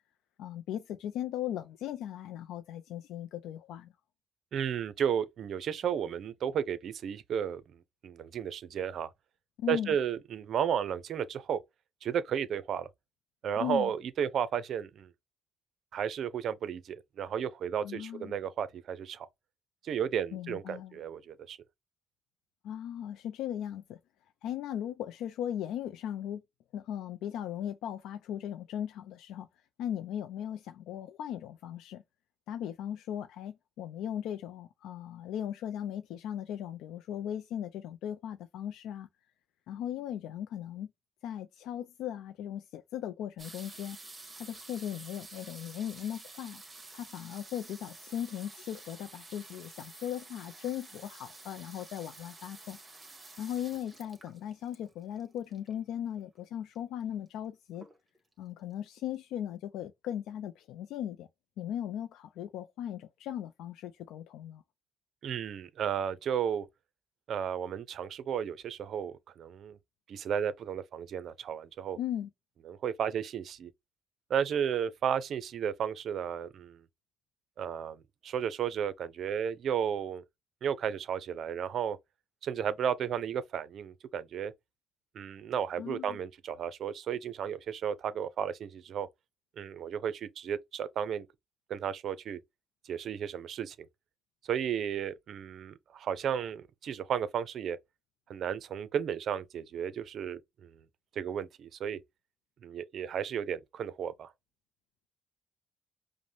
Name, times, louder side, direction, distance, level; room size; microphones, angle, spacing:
voice 1, 0.4-3.9 9.6-10.0 13.6-13.9 17.8-18.3 20.3-21.0 22.6-24.0 24.4-26.4 26.7-29.5 29.8-32.0 32.5-39.1 39.7-40.9 41.2-44.0 44.4-46.6 46.9-52.8 53.4-57.9 58.4-61.3 61.6-64.6 72.0-72.3 85.8-86.2, left 10 dB, 90° left, 0.3 m, -38 dB
voice 2, 4.5-7.8 8.0-9.1 9.7-11.6 12.0-12.9 13.4-15.1 15.9-19.3 19.8-21.6 65.2-66.7 67.3-69.8 70.1-72.0 72.7-73.7 74.3-76.8 77.6-80.2 80.6-82.0 82.4-84.5 85.1-89.1 89.6-91.3 91.7-92.4 92.8-93.9 94.4-97.8 98.3-100.7 101.2-102.0 102.6-104.3, right 8 dB, 65° right, 0.5 m, -33 dB
sound 1, 43.4-55.9 56.7-56.8 57.0-57.4 57.7-58.3 58.9-59.0 59.1-59.2, right 2 dB, 25° right, 1.5 m, -50 dB
5.1 x 2.1 x 3.2 m
cardioid pair, 90°, 0 cm